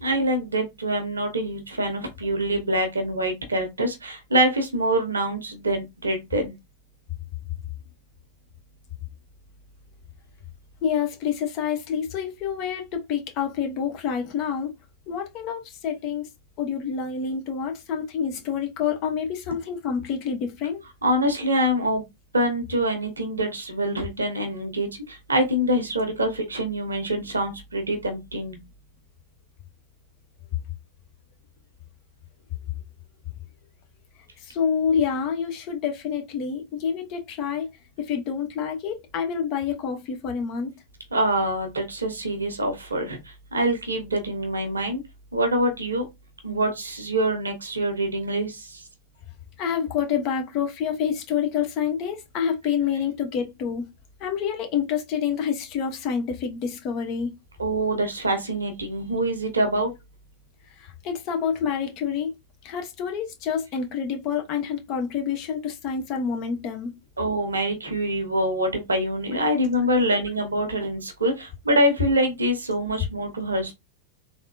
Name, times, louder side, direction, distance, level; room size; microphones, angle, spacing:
voice 1, 0.0-6.5 21.0-22.0 22.3-28.6 41.1-45.0 45.3-46.0 46.4-48.8 57.6-59.9 67.2-73.7, right 1 dB, 75° right, 0.7 m, -25 dB
voice 2, 10.8-14.7 15.1-16.3 16.6-20.8 34.4-37.7 38.0-40.7 49.6-53.8 54.2-57.4 60.8-62.3 62.6-66.9, left 7 dB, 40° left, 0.8 m, -27 dB
3.4 x 2.5 x 2.3 m
figure-of-eight pair, 90°, 0 cm